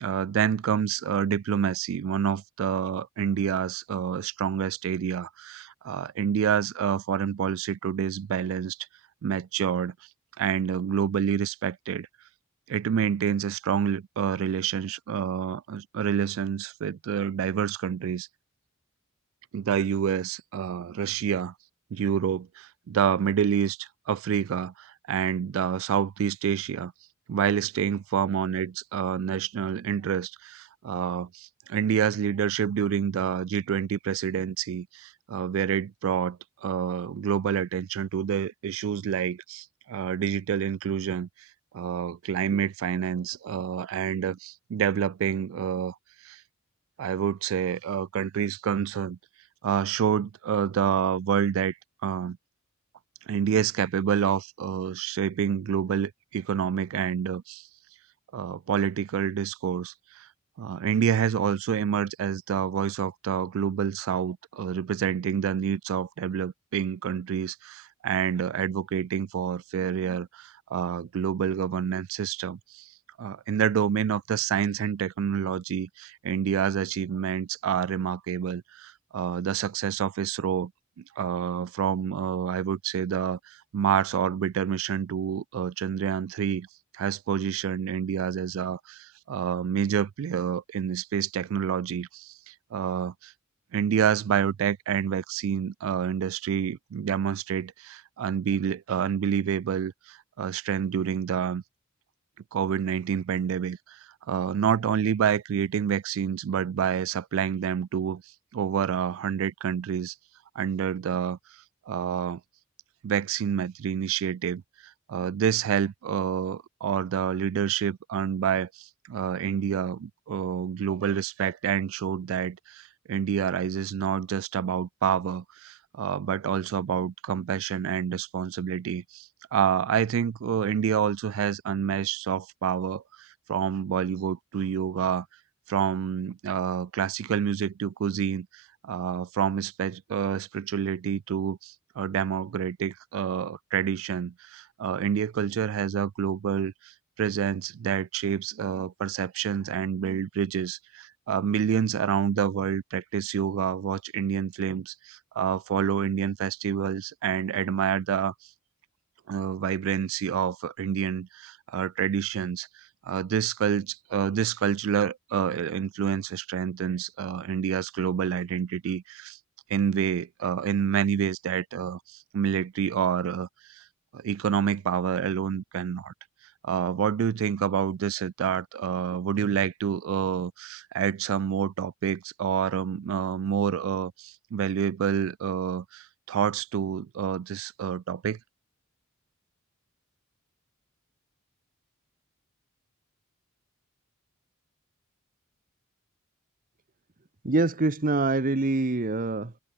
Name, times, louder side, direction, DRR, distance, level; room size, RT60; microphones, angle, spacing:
voice 1, 0.0-8.8 9.2-9.9 10.4-12.1 12.7-18.3 19.5-21.5 21.9-26.9 27.3-41.3 41.7-45.9 46.3-46.4 47.0-49.2 49.6-51.7 52.0-52.4 53.3-57.6 58.3-60.3 60.6-72.6 73.2-80.7 81.2-83.4 83.7-86.7 87.0-93.3 93.7-101.6 102.5-103.8 104.3-108.2 108.5-110.1 110.6-111.4 111.9-112.4 113.0-114.6 115.1-118.7 119.1-133.0 133.5-135.3 135.7-138.5 138.8-146.7 147.2-158.3 159.3-162.7 163.1-169.4 169.7-172.0 172.3-173.5 174.1-176.1 176.6-188.4, right 8 dB, 70° right, 0.3 m, -28 dB
voice 2, 197.4-199.6, right 2 dB, 40° right, 0.9 m, -25 dB
open air
head